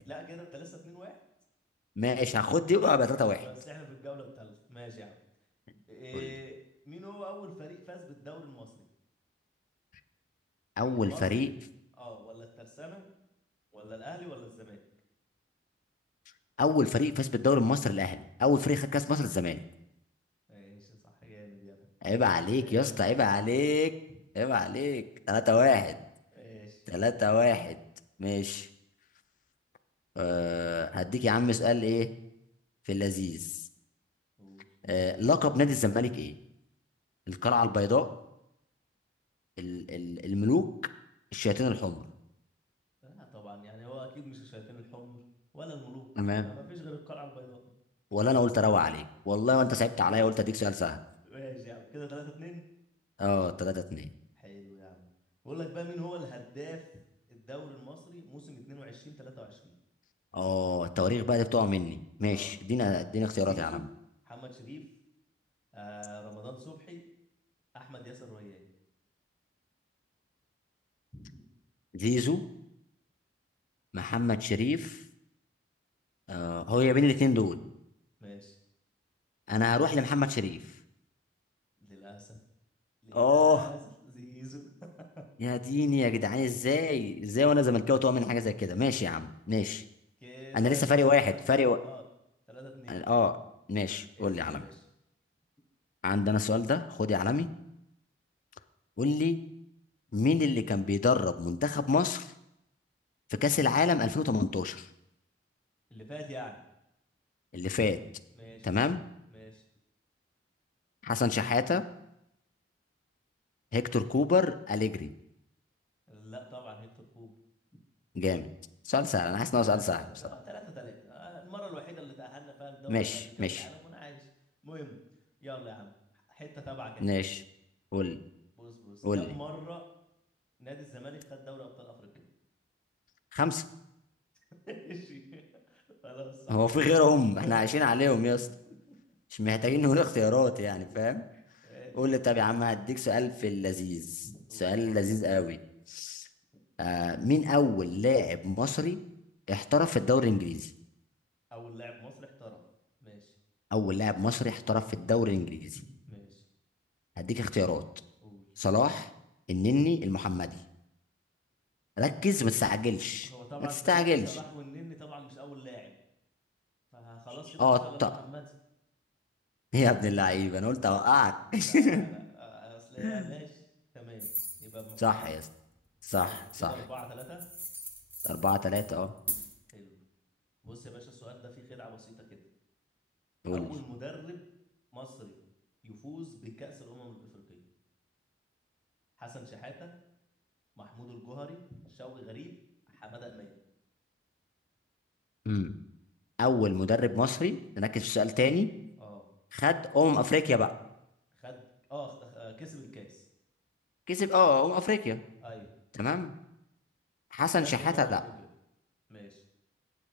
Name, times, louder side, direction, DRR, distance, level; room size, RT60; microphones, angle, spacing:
voice 1, 0.0-1.2 3.4-5.1 5.9-6.6 6.8-8.8 10.8-11.5 12.0-13.1 13.7-14.8 20.5-21.9 22.5-23.0 24.1-24.2 26.3-26.8 34.4-34.6 43.0-45.2 45.5-46.1 46.4-47.6 51.2-52.6 54.4-55.1 55.4-56.8 57.3-59.7 62.3-62.5 63.4-63.9 64.2-64.8 65.7-67.0 67.7-68.6 71.1-71.4 78.2-78.5 81.8-82.4 83.0-85.2 90.2-92.0 92.5-93.0 94.2-94.8 105.9-106.6 108.3-108.7 109.3-109.6 116.1-116.9 117.1-117.3 119.6-124.3 124.6-125.0 125.4-125.9 126.3-127.1 128.6-129.8 130.6-132.3 134.7-135.4 135.7-137.7 138.7-138.8 141.3-142.0 144.2-144.8 151.5-152.6 153.0-153.3 155.7-156.4 158.2-158.4 163.2-166.0 166.9-168.4 171.6-173.7 173.9-174.3 174.6-175.3 176.2-177.4 179.7-180.0 180.6-182.2 183.5-184.4 184.9-185.4 185.8-187.6 189.2-189.9 190.8-192.6 192.9-193.6 199.0-199.3 201.3-201.6 201.9-203.3 205.4-205.7 207.6-208.5 209.1-209.4, equal, 5° left, 1 dB, 1.2 m, -46 dB
voice 2, 2.0-3.4 6.1-6.2 10.8-11.5 16.6-19.6 22.0-23.9 24.3-26.0 26.9-27.8 28.2-28.7 30.2-32.1 32.9-33.5 34.9-36.3 37.3-38.1 39.6-40.6 41.3-42.0 46.2-46.5 48.1-51.0 53.2-54.1 60.3-63.8 71.9-72.4 73.9-75.0 76.3-77.6 79.5-80.6 83.1-83.6 85.4-89.8 90.5-91.8 92.9-93.3 93.7-94.6 96.0-97.5 99.0-99.4 100.1-102.3 103.4-104.8 107.5-108.0 108.6-109.0 111.0-111.8 113.7-115.1 118.2-118.5 118.9-120.0 122.9-123.6 127.0-127.4 127.9-128.2 129.0-129.3 133.3-133.6 136.5-138.5 139.4-141.3 142.0-144.3 144.5-145.6 145.9-146.2 146.8-149.0 149.5-150.7 153.7-155.7 157.2-157.8 158.6-159.1 159.5-160.5 162.0-163.3 163.9-164.3 167.6-168.1 169.7-172.1 173.0-173.4 175.0-175.4 176.1-176.7 178.2-179.1 183.4-183.7 195.5-195.7 196.4-198.7 199.5-200.7 204.1-205.2 206.0-206.3 207.3-208.2, left 4 dB, 50° left, 12 dB, 0.4 m, -27 dB
sound 1, 174.2-175.5 176.1-179.5, equal, 10° right, 0.9 m, -39 dB
8.0 x 7.3 x 4.9 m, 0.81 s
head